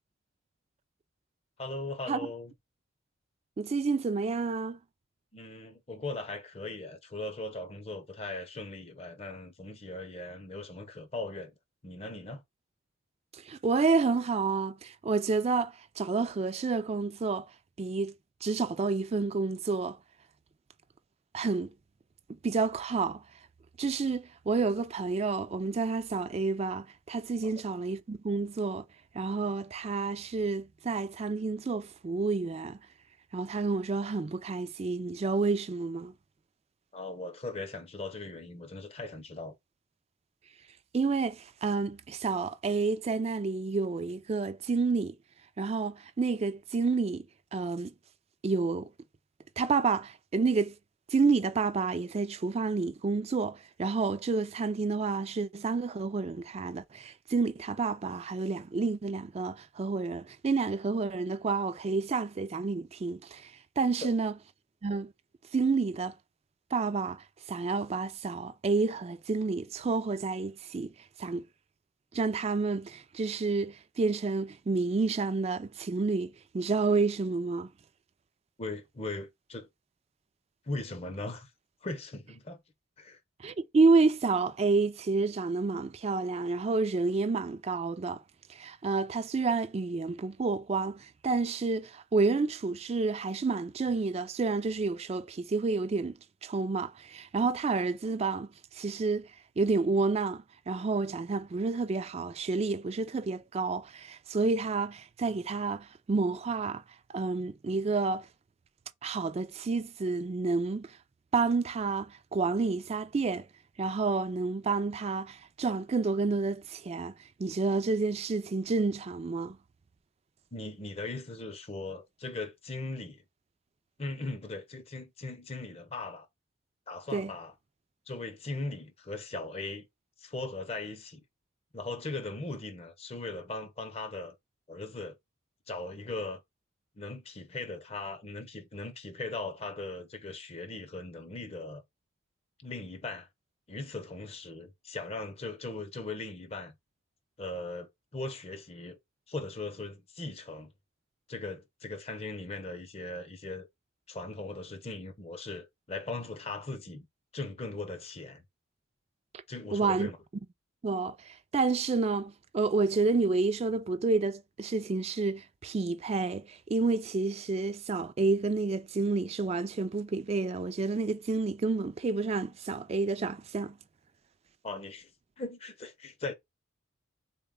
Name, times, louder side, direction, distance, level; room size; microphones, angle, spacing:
voice 1, 1.6-2.5 5.3-11.5 11.8-12.4 27.4-27.5 36.9-39.6 64.0-64.1 78.6-79.7 80.7-81.5 81.8-82.6 83.0-83.2 120.5-123.2 124.0-126.3 126.9-127.5 128.1-129.9 130.2-131.2 131.7-134.4 134.7-135.2 135.7-136.4 137.0-141.8 142.6-143.3 143.7-146.7 147.4-149.0 149.3-150.7 151.3-153.7 154.1-157.1 157.3-158.4 159.5-160.2 174.6-175.1 175.4-176.3, left 2 dB, 30° left, 0.6 m, -39 dB
voice 2, 3.6-4.8 13.3-17.5 17.8-18.2 18.4-20.0 21.3-21.7 22.4-23.2 23.8-28.8 29.1-32.8 33.3-36.1 40.9-45.2 45.6-47.3 47.5-47.9 48.4-48.9 49.6-50.8 51.1-64.3 64.8-65.1 65.5-66.2 66.7-70.9 71.2-71.5 72.1-77.7 83.4-88.2 88.5-99.3 99.6-106.8 107.1-108.3 109.0-111.0 111.3-113.5 113.8-117.1 117.4-119.6 127.1-127.3 159.7-160.1 160.8-173.8, right 4 dB, 30° right, 0.3 m, -29 dB
3.9 x 2.2 x 3.6 m
head